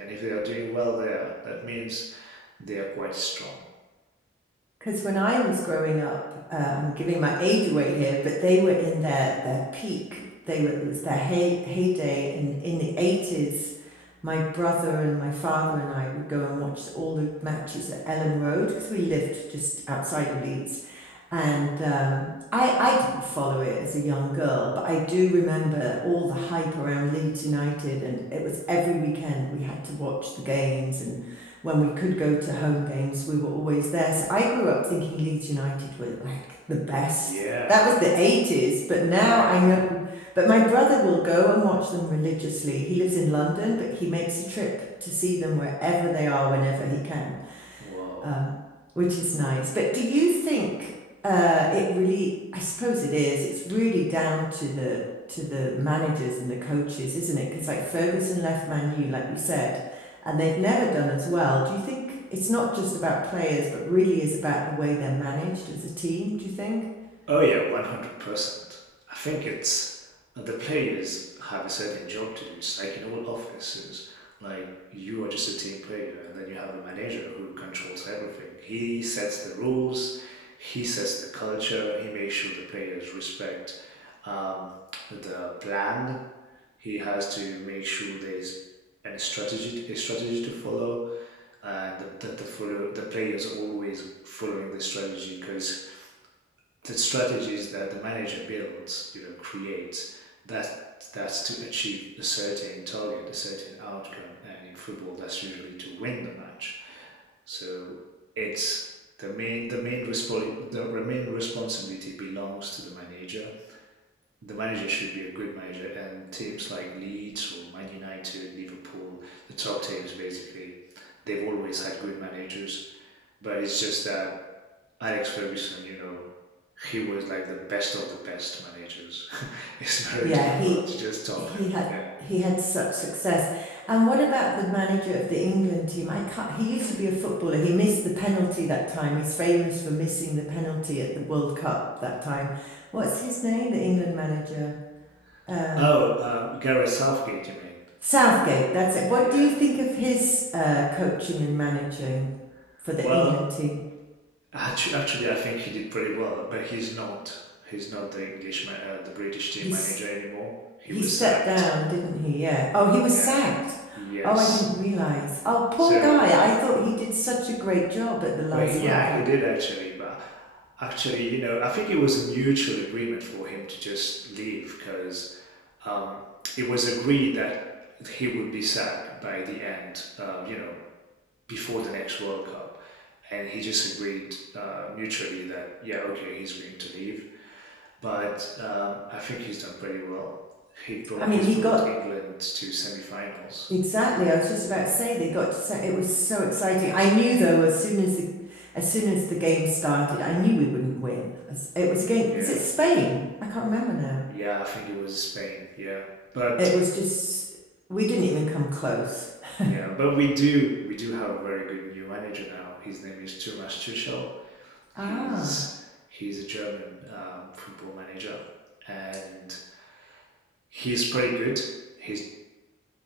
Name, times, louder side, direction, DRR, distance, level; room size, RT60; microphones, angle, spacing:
voice 1, 0.0-3.6 37.2-37.9 39.1-39.6 47.8-48.3 67.3-68.8 69.1-69.9 70.4-74.7 74.9-84.7 85.1-86.2 86.8-88.5 89.0-96.1 96.8-100.7 101.1-107.2 107.5-108.0 108.4-108.8 109.2-113.8 114.4-124.3 125.0-126.3 126.8-132.1 136.8-137.0 145.3-145.4 145.8-147.8 149.2-149.5 153.0-153.4 154.5-160.5 160.8-161.4 163.1-163.4 164.0-164.6 165.8-166.2 168.5-176.2 176.6-177.6 178.0-180.8 181.5-190.3 190.7-193.7 202.2-202.6 204.3-206.0 206.3-206.6 209.6-218.4 218.8-220.2 220.7-221.7 222.0-222.2, right 2 dB, 70° right, -2 dB, 0.4 m, -31 dB
voice 2, 4.8-6.2 6.5-13.7 14.2-36.4 36.7-37.3 37.7-44.7 45.0-47.9 48.2-48.5 49.0-50.9 51.2-55.0 55.3-62.0 62.3-66.8 130.2-130.8 131.4-131.9 132.2-144.7 145.5-145.9 148.0-152.3 152.8-153.8 159.6-159.7 160.9-163.5 163.9-169.2 191.2-191.8 193.7-201.3 201.8-204.2 206.6-207.4 207.9-209.7 215.0-215.6, equal, 10° right, -5 dB, 0.5 m, -25 dB
3.9 x 2.0 x 2.4 m, 1.2 s
head